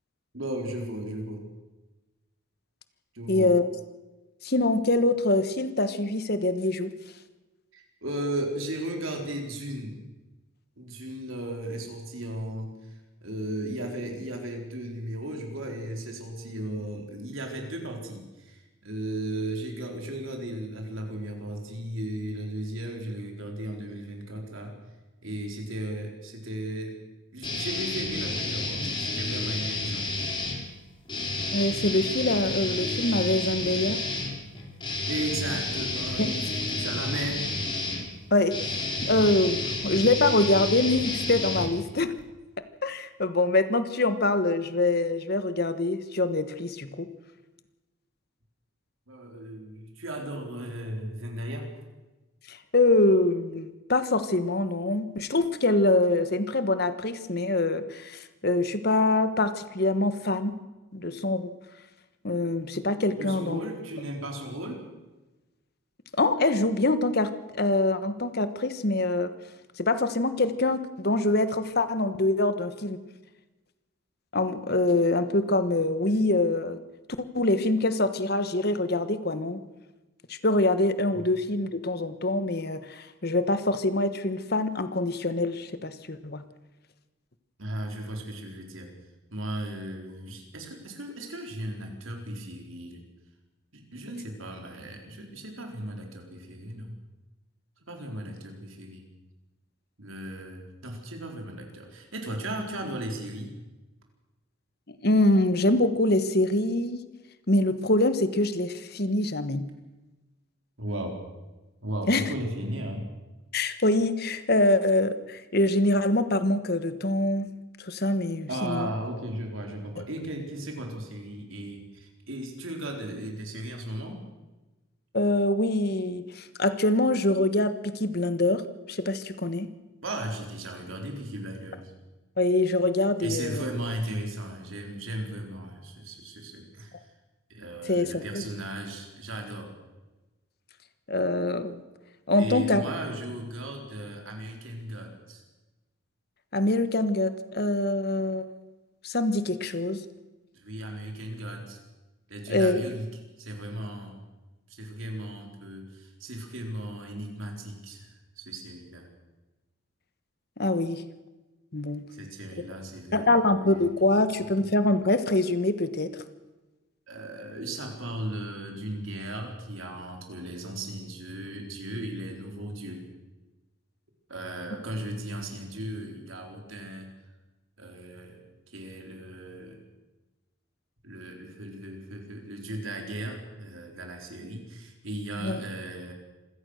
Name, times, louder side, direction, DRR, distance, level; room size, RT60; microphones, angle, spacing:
voice 1, 0.3-1.4 3.1-3.5 7.7-10.0 10.8-24.7 25.2-26.9 27.3-30.0 35.1-37.4 49.1-51.7 63.1-64.8 81.1-81.2 87.6-88.9 89.3-93.0 93.7-96.9 97.8-99.0 100.0-103.5 110.8-111.2 111.8-113.0 118.5-124.2 130.0-131.8 133.2-137.0 137.5-139.7 142.3-145.4 150.5-151.8 152.3-153.1 153.4-154.2 154.7-158.1 158.4-159.1 162.1-163.8 164.1-164.2 167.1-173.0 174.3-177.1 177.8-178.4 178.7-179.8 181.0-186.1, right 1 dB, 80° right, 2 dB, 4.1 m, -36 dB
voice 2, 3.3-3.7 4.4-6.9 31.5-34.0 36.2-36.3 38.3-38.6 39.0-42.1 42.8-47.1 52.5-60.5 60.9-61.5 62.2-63.6 66.1-69.3 69.8-73.0 74.3-76.8 77.2-79.6 80.3-86.4 104.9-107.0 107.5-109.7 112.1-112.3 113.5-117.5 117.8-118.9 120.0-120.1 125.1-128.6 128.9-129.7 132.4-133.6 137.9-138.4 141.1-141.8 142.3-142.8 146.5-148.5 149.0-150.0 152.5-152.9 160.6-161.0 161.7-162.1 163.1-166.1 185.4-185.6, left 2 dB, 50° left, 12 dB, 1.3 m, -24 dB
sound 1, 27.4-30.6 31.1-42.2, left 2 dB, 25° left, 4.0 m, -31 dB
26.5 x 16.0 x 6.5 m, 1.1 s
head